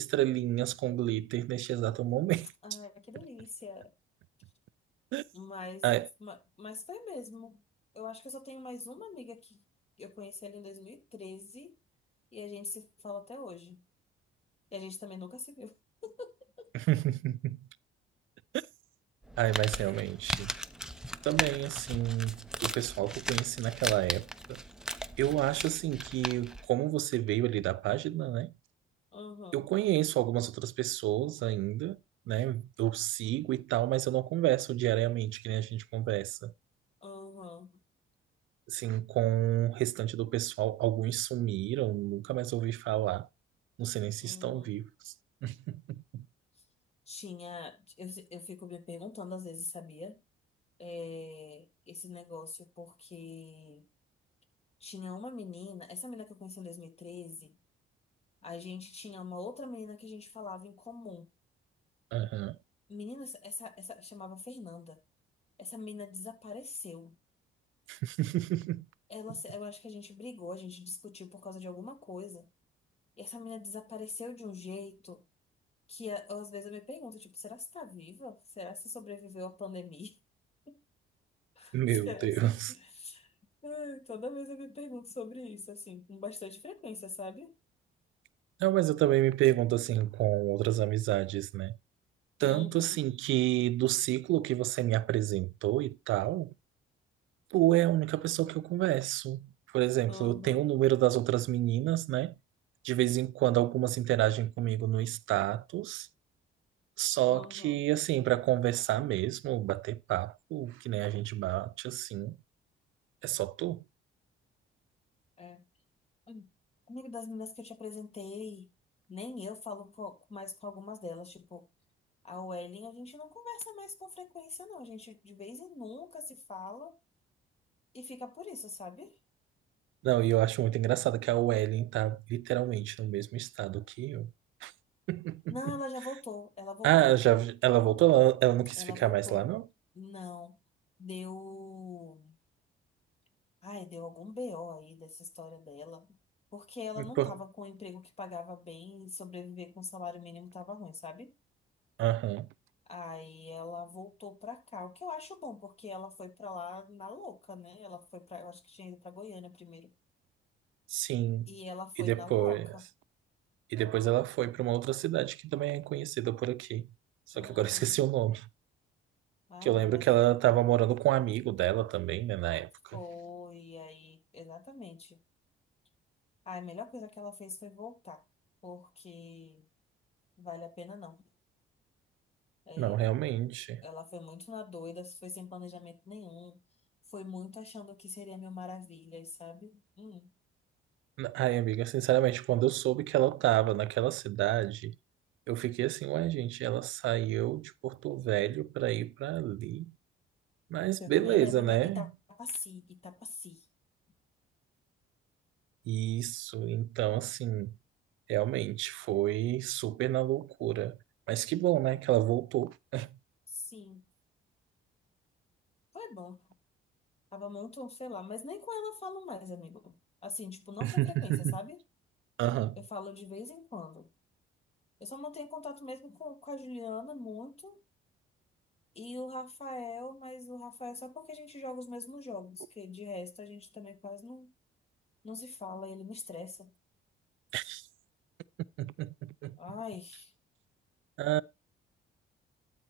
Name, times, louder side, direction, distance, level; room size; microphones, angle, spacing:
voice 1, 0.0-2.5 5.1-5.2 5.8-6.1 16.7-17.6 19.4-20.5 21.2-24.6 25.2-28.5 29.5-32.0 32.3-36.5 38.7-43.3 43.8-45.1 45.4-46.3 62.1-62.6 67.9-68.8 81.7-82.7 88.6-91.8 92.4-96.5 97.5-102.3 102.8-106.1 107.0-112.4 113.2-113.8 130.0-134.3 134.6-134.7 135.1-135.5 136.8-139.7 147.2-147.3 152.0-152.5 160.9-161.5 162.0-162.7 163.7-166.9 167.3-168.5 169.6-173.0 182.8-183.8 191.2-195.0 195.5-199.9 200.7-202.1 205.9-207.7 208.3-211.0 211.3-213.1 220.8-221.5 222.4-222.8 237.5-237.8 238.8-239.6 241.2-241.4, right 15 dB, 80° right, 0.4 m, -29 dB
voice 2, 2.6-3.9 5.3-7.6 7.9-9.6 10.0-11.7 12.3-13.8 14.7-15.7 16.0-16.7 19.7-20.0 29.1-29.6 37.0-37.7 44.2-44.8 47.1-50.2 50.8-53.8 54.8-57.6 58.4-61.3 62.9-65.0 65.6-67.1 69.1-72.5 73.2-75.2 75.9-80.1 80.7-80.8 81.6-83.3 83.6-87.5 92.4-93.0 100.1-100.7 107.3-107.8 115.4-115.6 116.3-116.5 116.9-118.7 119.1-121.6 122.2-127.0 127.9-129.2 135.5-137.2 138.8-139.5 140.0-140.5 141.0-142.3 143.6-146.1 146.5-151.3 152.9-159.9 161.5-162.8 167.3-167.9 169.5-170.1 172.9-175.2 176.5-178.2 178.6-179.7 180.4-181.2 182.7-183.1 183.8-186.6 187.1-190.3 201.0-203.7 213.5-214.0 215.9-216.4 217.3-220.0 220.2-221.8 222.8-224.1 225.0-227.8 229.0-234.5 235.2-236.7 239.6-240.3, left 4 dB, 30° left, 2.0 m, -43 dB
Crumpling crinkling, 19.2-26.6, right 1 dB, 5° right, 0.7 m, -37 dB
12.0 x 4.3 x 4.5 m
cardioid pair, 90°, 20 cm